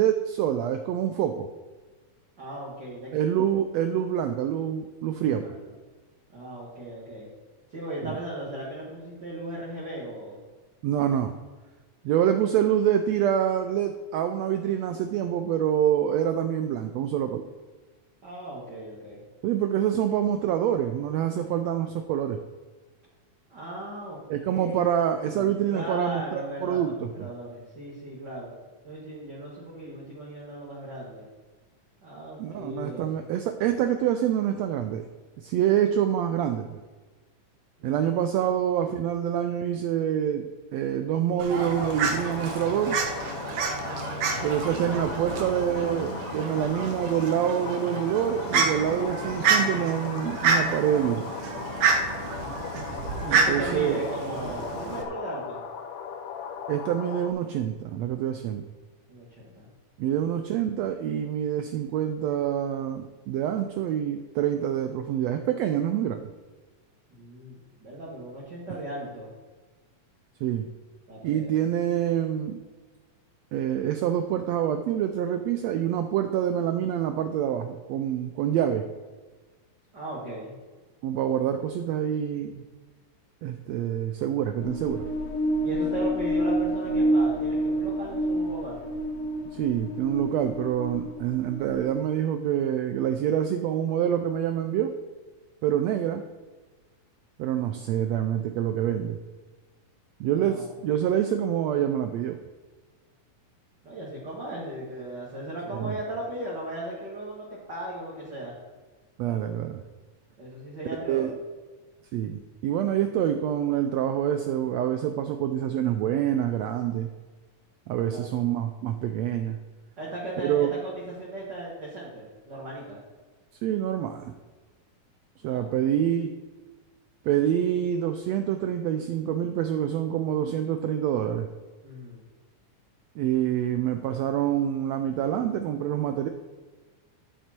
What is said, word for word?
L E D sola, es como un foco. Ah, ok. Es luz, es luz blanca, luz, luz fría. Ah, ok, ok. Sí, porque estaba pensando, ¿será que le pusiste luz R G B o...? No, no. Yo le puse luz de tira L E D a una vitrina hace tiempo, pero era también blanca, un solo color. Ah, ok, ok. Sí, porque esos son para mostradores, no les hace falta esos colores. Ah, ok. Es como para, esa vitrina claro, para mostrar productos. Sí, sí, claro. Entonces, yo no sé por qué, yo me estoy imaginando más grande. Ah, okay. No, no es tan, esa, esta que estoy haciendo no es tan grande. Sí he hecho más grande. El año pasado, a final del año, hice eh, dos módulos de vitrina mostrador. Pero esa tenía puesta de, de melamina del lado del vendedor y del lado de la exhibición tenía un, una pared de luz. Entonces, esta mide uno ochenta, la que estoy haciendo. Mide uno ochenta y mide cincuenta de ancho y treinta de profundidad. Es pequeña, no es muy grande. ¿Verdad? Pero uno ochenta de alto. Sí. Y tiene eh, esas dos puertas abatibles, tres repisas y una puerta de melamina en la parte de abajo, con, con llave. Ah, ok. Como para guardar cositas ahí este, seguras, que estén seguras. ¿Y eso te lo pidió la persona que va? ¿Tiene un local o un hogar? Sí, tiene un local, pero en, en realidad me dijo que, que la hiciera así con un modelo que me ya me envió, pero negra, pero no sé realmente qué es lo que vende. Yo, les, yo se la hice como ella me la pidió. Oye, así como es, que hacérsela como ella te la pidió, no vaya a ser que luego no te pague o lo que sea. Claro, claro. Eso sí sería peor. Eh, sí. Y bueno, ahí estoy con el trabajo ese. A veces paso cotizaciones buenas, grandes. A veces son más, más pequeñas. ¿Esta, que te, Pero, esta cotización esta es decente? ¿Normalita? Sí, normal. O sea, pedí, pedí doscientos treinta y cinco mil pesos, que son como doscientos treinta dólares. Mm. Y me pasaron la mitad adelante, compré los materiales.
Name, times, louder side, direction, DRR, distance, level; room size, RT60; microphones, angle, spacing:
voice 1, 0.0-1.5 3.1-5.4 8.0-8.2 10.8-11.3 12.0-17.5 19.4-22.4 24.3-27.3 32.4-35.1 35.4-36.8 37.8-43.0 44.4-51.3 53.2-54.0 56.7-58.6 60.0-66.2 70.4-70.7 71.2-72.6 73.5-78.9 81.0-82.6 83.4-85.1 89.5-94.9 95.6-96.2 97.4-99.2 100.2-102.4 105.7-105.9 109.2-109.8 111.1-111.3 112.1-117.1 117.9-119.6 120.4-120.7 123.6-124.3 125.4-126.3 127.2-131.5 133.2-136.3, right 10 dB, 90° right, 8 dB, 1.5 m, -26 dB
voice 2, 2.4-3.2 5.2-5.6 6.3-7.3 7.7-10.4 18.2-19.2 23.5-28.5 28.8-31.3 32.0-33.2 37.8-38.2 52.3-52.9 53.3-55.6 59.1-59.7 67.1-69.3 71.1-71.5 79.9-80.5 85.6-88.8 100.3-100.9 103.8-108.6 110.4-111.3 118.1-118.3 120.0-123.0 125.4-125.7 131.8-132.2, right 1 dB, 40° right, -7 dB, 2.2 m, -37 dB
Fowl, 41.4-55.0, right 5 dB, 60° right, 1.7 m, -29 dB
sound 1, 41.6-57.3, left 7 dB, 90° left, 2.4 m, -37 dB
sound 2, 84.5-92.1, right 1 dB, 60° left, 2.4 m, -28 dB
12.5 x 6.8 x 4.4 m, 1.3 s
omnidirectional pair, 3.6 m